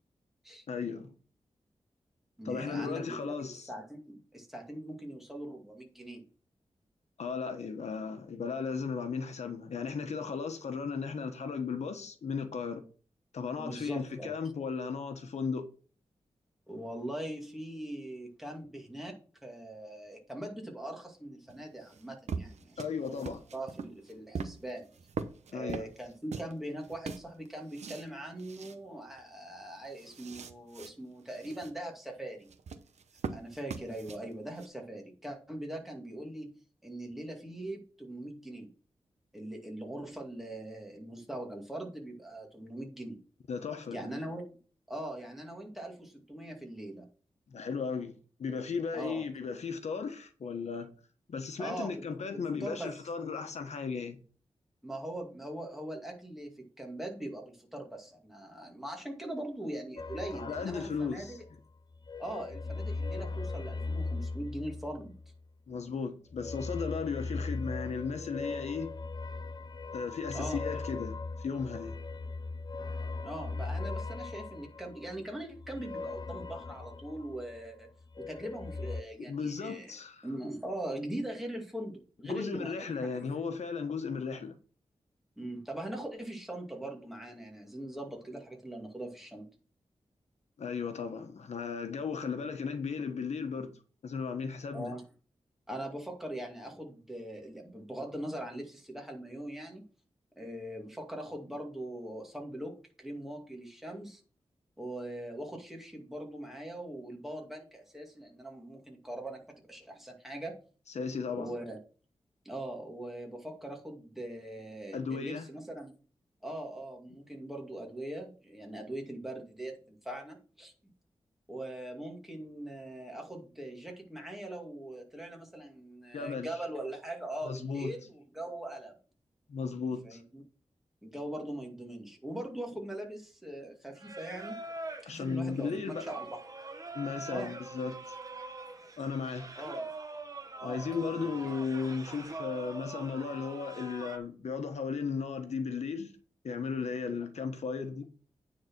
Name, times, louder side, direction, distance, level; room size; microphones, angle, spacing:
voice 1, 0.7-1.1 2.4-3.6 7.2-12.8 13.3-15.7 22.8-23.4 25.5-25.8 43.5-44.0 47.5-50.9 51.3-54.2 60.3-61.4 65.7-68.9 69.9-72.0 79.3-80.3 82.2-84.5 90.6-93.7 94.0-95.0 110.9-111.5 114.9-115.5 126.1-126.5 127.4-127.9 129.5-130.2 135.0-136.0 136.9-138.2 139.0-139.5 140.6-146.1 146.4-148.0, left 5 dB, 80° left, 1.2 m, -35 dB
voice 2, 2.4-6.3 13.6-14.3 16.7-19.1 19.4-23.3 23.5-24.9 25.5-32.5 33.3-36.5 36.8-38.7 39.3-43.2 43.9-44.5 44.9-47.1 48.9-49.2 51.6-52.1 52.3-53.0 54.8-61.4 62.2-65.1 70.3-70.6 73.2-77.9 78.2-79.9 80.2-83.3 85.4-89.5 94.7-95.0 95.7-99.9 100.4-104.2 104.8-110.5 111.4-111.8 112.4-116.0 116.4-120.7 121.5-128.9 130.0-130.4 131.0-134.6 135.0-136.4 137.3-137.5 139.6-139.9 140.6-141.3, right 1 dB, ahead, 2.3 m, -41 dB
sound 1, 21.5-26.6 26.8-28.1 28.4-28.8 29.2-29.3 29.6-30.9 31.3-31.7 32.5-34.7, right 5 dB, 90° right, 0.9 m, -41 dB
sound 2, 60.0-61.6 61.9-65.5 66.3-77.7 78.0-79.0, left 3 dB, 40° left, 0.5 m, -39 dB
Singing, 134.0-144.2, right 2 dB, 30° right, 1.0 m, -44 dB
9.4 x 4.3 x 6.0 m
wide cardioid pair, 105°, 11 cm